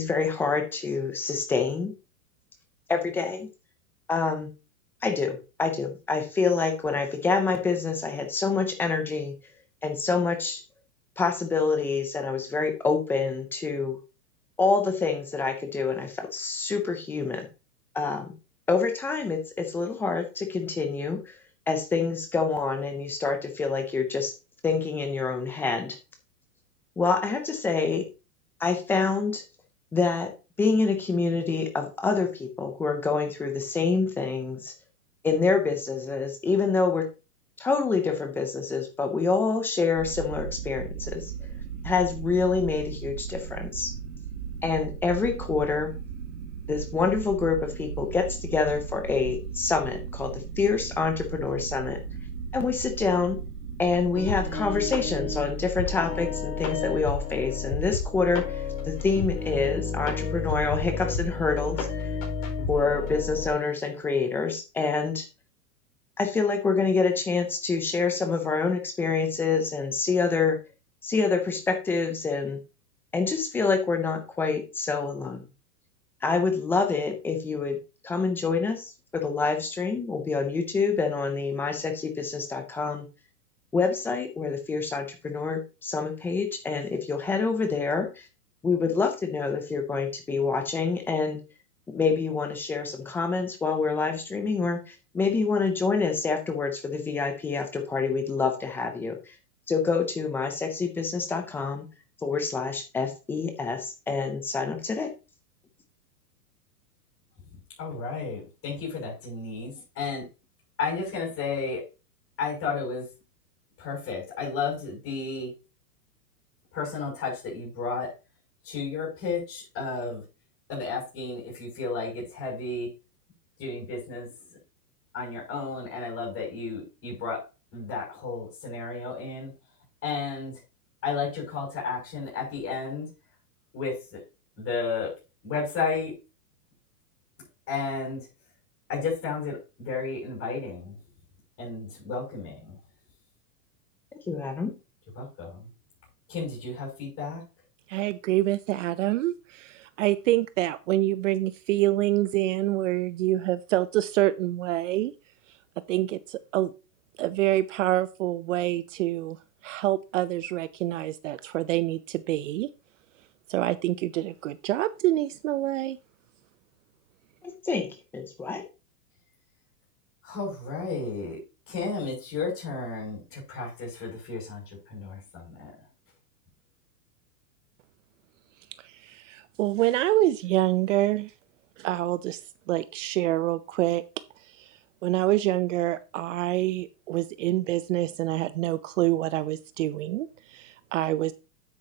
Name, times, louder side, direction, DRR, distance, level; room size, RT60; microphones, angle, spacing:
voice 1, 0.0-1.9 2.9-3.5 4.1-4.5 5.0-9.3 9.8-10.6 11.2-14.0 14.6-17.5 17.9-18.3 18.7-21.3 21.7-24.3 24.6-26.0 27.0-28.1 28.6-29.4 29.9-30.3 30.6-34.7 35.2-37.1 37.6-41.3 41.8-43.9 44.6-45.9 46.7-52.0 52.5-53.4 53.8-61.9 62.7-65.3 66.2-70.6 71.0-72.6 73.1-75.4 76.2-77.8 78.0-83.0 83.7-88.3 88.6-91.4 91.9-99.2 99.7-101.9 102.2-105.1 144.3-144.7 167.4-167.9 168.1-168.6, left 4 dB, 5° left, 6 dB, 0.4 m, -27 dB
sound 1, 40.0-55.5, right 7 dB, 85° right, 2.0 m, -37 dB
sound 2, 54.1-63.5, left 4 dB, 55° left, 4.9 m, -31 dB
voice 2, 107.8-110.3 110.8-111.8 112.4-113.1 113.8-115.5 116.7-118.1 118.6-120.2 120.7-122.9 123.6-124.3 125.1-127.4 127.7-129.5 130.0-130.6 131.0-133.1 133.7-134.2 134.6-135.1 135.4-136.1 137.7-138.3 138.9-141.0 141.6-142.8 145.2-145.7 146.3-147.4 170.2-171.4 171.7-175.7, left 4 dB, 30° left, -3 dB, 6.2 m, -32 dB
voice 3, 147.9-155.1 155.8-156.7 157.2-159.4 159.6-162.7 163.5-166.0 178.8-181.3 181.8-182.4 182.7-184.0 184.4-191.3, right 15 dB, 50° right, 15 dB, 0.6 m, -26 dB
9.7 x 8.2 x 2.8 m, 0.30 s
hypercardioid pair, 135°, 48 cm